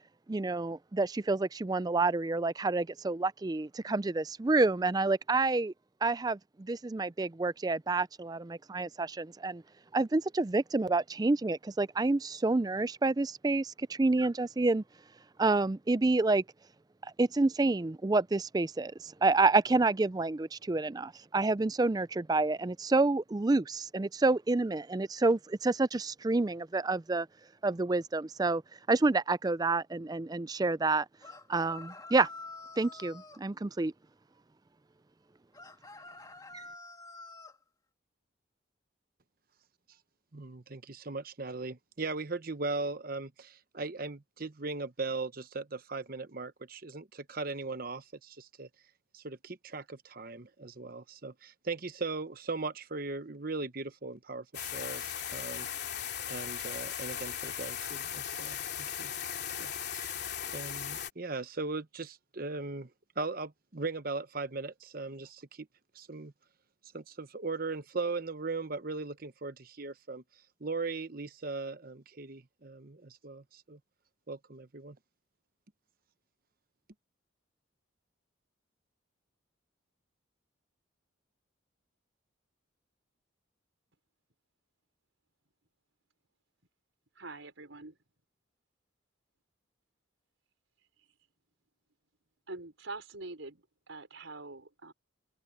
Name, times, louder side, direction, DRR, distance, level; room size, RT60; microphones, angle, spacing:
voice 1, 0.3-5.7 6.0-9.6 9.9-14.8 15.4-16.4 17.0-27.3 27.6-28.6 28.9-31.1 31.5-32.3 32.8-33.9 36.5-36.6, right 3 dB, 20° right, 0.4 m, -28 dB
sound 1, 31.2-33.4 35.5-37.6, left 3 dB, 20° left, 2.1 m, -48 dB
voice 2, 40.3-48.7 49.1-55.7 56.3-59.1 59.6-60.1 60.5-62.9 63.2-65.7 65.9-66.3 66.9-70.2 70.6-73.8 74.3-75.0, right 3 dB, 45° right, 1.0 m, -38 dB
sound 2, 54.5-61.1, left 9 dB, 50° left, 3.3 m, -37 dB
voice 3, 87.1-88.0 92.5-94.9, right 3 dB, 70° right, 4.8 m, -44 dB
open air
head